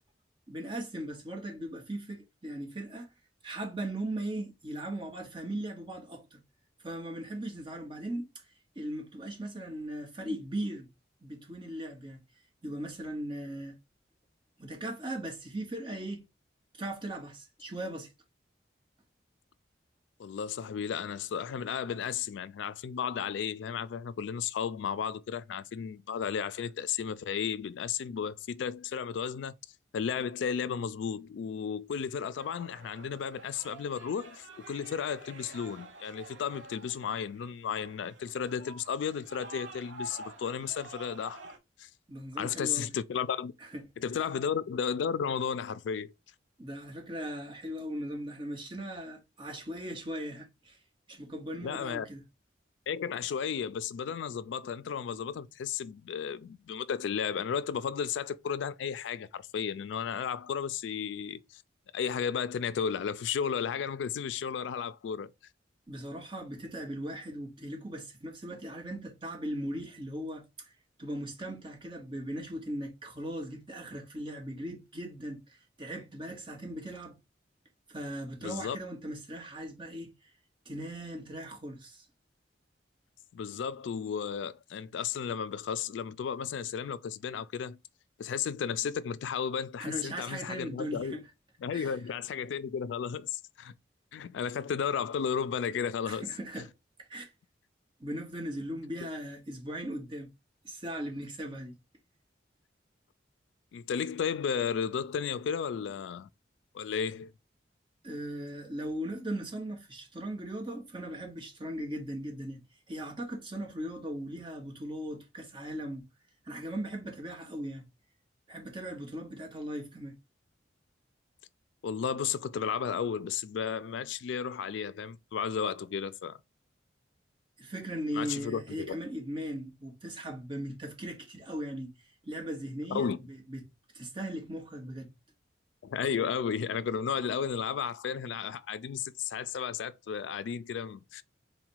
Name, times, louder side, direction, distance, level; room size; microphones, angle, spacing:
voice 1, 0.5-3.1 3.4-6.4 6.8-8.3 8.7-10.9 11.2-12.2 12.6-13.8 14.6-16.2 16.7-18.1 42.1-42.9 43.6-43.8 44.1-44.2 46.6-50.8 51.1-52.2 65.9-70.7 71.0-77.2 77.9-80.1 80.6-82.1 89.8-91.3 91.7-92.0 96.1-96.7 97.0-97.3 98.0-100.3 100.6-101.7 108.0-112.6 112.9-116.1 116.4-117.8 118.5-120.2 127.6-133.7 133.9-135.1, right 1 dB, 25° right, 1.0 m, -38 dB
voice 2, 20.2-29.5 29.9-41.5 41.8-41.9 42.4-43.5 44.0-46.1 51.6-52.1 52.9-61.6 61.9-65.3 78.4-78.8 83.3-87.8 88.2-91.2 91.6-93.7 94.1-96.2 103.7-106.3 106.7-107.3 121.8-126.4 128.1-128.9 132.9-133.2 135.8-141.2, left 7 dB, 80° left, 0.3 m, -33 dB
sound 1, 32.4-41.6, right 2 dB, 85° right, 0.8 m, -49 dB
3.9 x 2.1 x 4.4 m
head